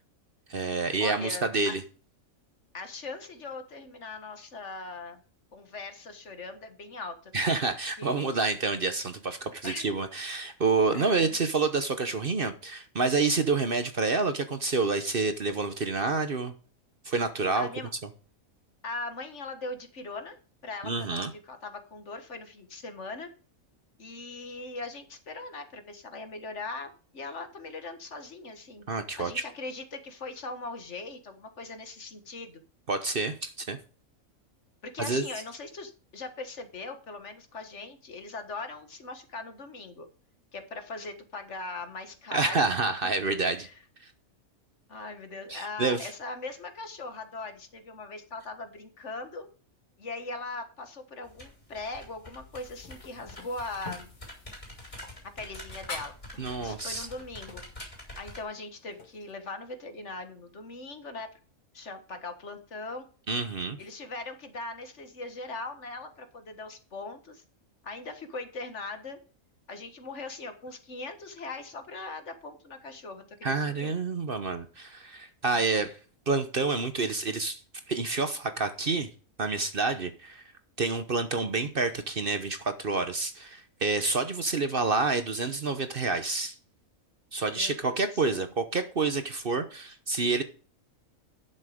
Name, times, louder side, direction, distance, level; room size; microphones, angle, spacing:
voice 1, 0.5-1.8 7.3-16.5 17.0-17.7 20.8-21.3 28.9-29.4 32.9-33.8 35.0-35.2 42.3-43.7 44.0-44.1 45.5-46.1 56.4-57.1 63.3-63.8 73.4-76.0 76.3-77.6 77.9-79.1 79.4-80.4 80.8-86.5 87.3-90.4, right 3 dB, 45° right, 1.0 m, -28 dB
voice 2, 1.0-1.7 2.7-5.2 5.5-7.5 8.0-8.3 9.6-10.0 10.9-11.4 17.5-17.9 18.8-20.3 20.6-23.3 24.0-28.8 29.2-32.6 34.8-40.1 40.5-42.7 43.4-43.7 44.9-49.5 50.0-54.1 55.3-57.6 58.2-61.3 61.7-63.1 63.8-67.4 67.8-69.2 69.7-74.0 75.5-75.7 87.6-88.5, left 3 dB, 55° left, 1.8 m, -40 dB
Hitting a button, 51.2-58.4, left 1 dB, 30° left, 4.2 m, -46 dB
sound 1, 52.5-59.4, left 3 dB, 70° left, 2.7 m, -47 dB
11.5 x 6.5 x 5.0 m
omnidirectional pair, 1.5 m